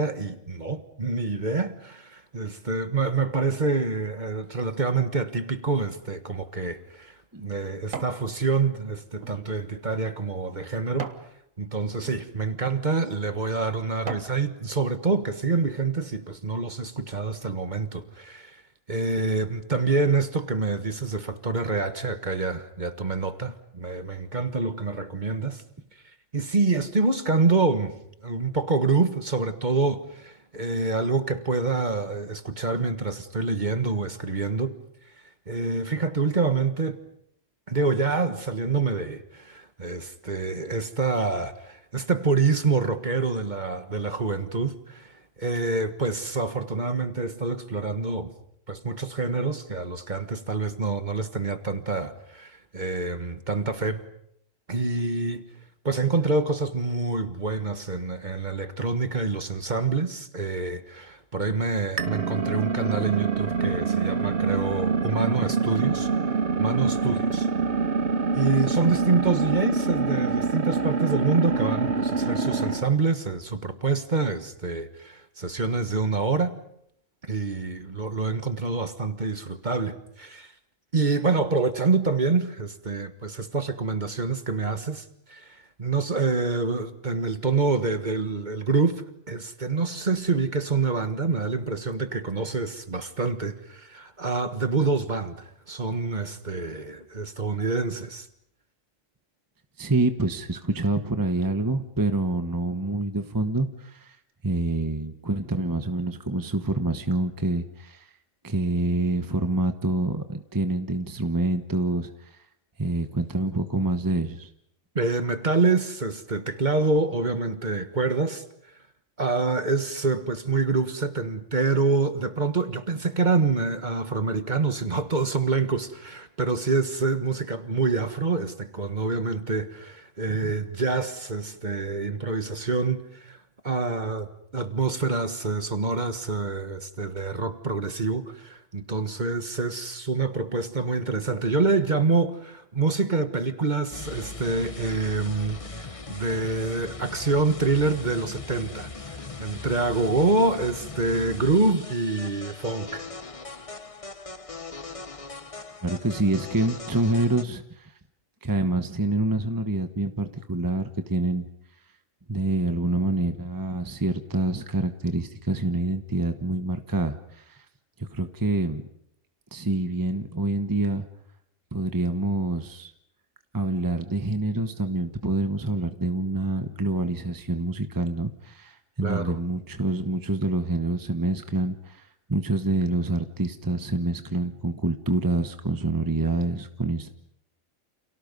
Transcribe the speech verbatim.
Y no, ni idea. Este, me, me parece eh, relativamente atípico, este, como que eh, esta fusión, este, tanto identitaria como de género. Entonces sí, me encanta, le voy a dar una revisa y sobre todo que siguen vigentes y pues no los he escuchado hasta el momento. Eh, también esto que me dices de Factor R H, acá ya, ya tomé nota, me, me encanta lo que me recomiendas. Y sí, estoy buscando un poco groove, sobre todo eh, algo que pueda escuchar mientras estoy leyendo o escribiendo. Eh, fíjate, últimamente, digo, ya saliéndome de este, esta, este purismo rockero de la, de la juventud, eh, pues afortunadamente he estado explorando pues muchos géneros que a los que antes tal vez no, no les tenía tanta, eh, tanta fe. Y pues he encontrado cosas muy buenas en, en la electrónica y los ensambles. Eh, por ahí me, me encontré un canal en YouTube que se llama, creo, Humano Studios. Humano Studios. Y son distintos D Js de distintas partes del mundo que van pues, a hacer sus ensambles, eh, su propuesta, este, sesiones de una hora. Y lo, lo he encontrado bastante disfrutable. Y bueno, aprovechando también este, pues estas recomendaciones que me haces, no sé, eh, en el tono de- del el groove, este, no sé si ubiques una banda, me da la impresión de que conoces bastante, a The Budos Band, son este, estadounidenses. Sí, pues he escuchado por ahí algo, pero no muy de fondo. Eh, cuéntame más o menos cómo es su formación, qué, qué formato tienen de instrumentos. Eh, cuéntame un poco más de ellos. Eh, metales, este, teclado, obviamente cuerdas. Ah, es eh, pues muy groove setentero. De pronto, yo pensé que eran eh, afroamericanos y no todos son blancos, pero sí es eh, música muy afro, este, con obviamente eh, jazz, este, improvisación, ah, atmósferas eh, sonoras eh, este, de rock progresivo. Entonces es una propuesta muy interesante. Yo le llamo música de películas este, em, de acción thriller de los setenta entre agogó, este, groove y funk. Claro que sí, es que son géneros que además tienen una sonoridad bien particular, que tienen de alguna manera ciertas características y una identidad muy marcada. Yo creo que si bien hoy en día podríamos hablar de géneros, también podremos hablar de una globalización musical, ¿no? En donde Claro. muchos, muchos de los géneros se mezclan, muchos de los artistas se mezclan con culturas, con sonoridades, con instrumentos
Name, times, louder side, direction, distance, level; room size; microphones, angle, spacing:
voice 1, 0.0-11.1 11.6-18.6 18.9-25.6 26.3-28.0 28.2-34.7 35.5-37.0 37.7-48.3 48.7-54.0 54.7-55.4 55.8-67.5 68.3-76.6 77.2-80.5 80.9-98.3 114.9-118.4 119.2-133.4 133.6-153.0 179.0-179.4, right 4 dB, 35° right, 1.6 m, -26 dB
sound 1, 6.4-8.3 8.7-11.3 11.9-12.2 12.9-13.0 13.5-14.4 14.9-15.0, right 6 dB, 90° right, 1.8 m, -40 dB
sound 2, 62.0-72.9, right 5 dB, 55° right, 1.8 m, -25 dB
voice 2, 99.8-104.2 104.4-108.1 108.4-112.4 112.8-114.5 130.4-130.5 155.8-157.9 158.4-161.5 162.3-167.6 168.0-168.8 169.5-171.1 171.7-172.9 173.5-187.1, right 2 dB, 15° right, 1.1 m, -27 dB
sound 3, 143.9-157.4, left 3 dB, 30° left, 1.1 m, -39 dB
30.0 x 28.5 x 5.4 m
omnidirectional pair, 1.3 m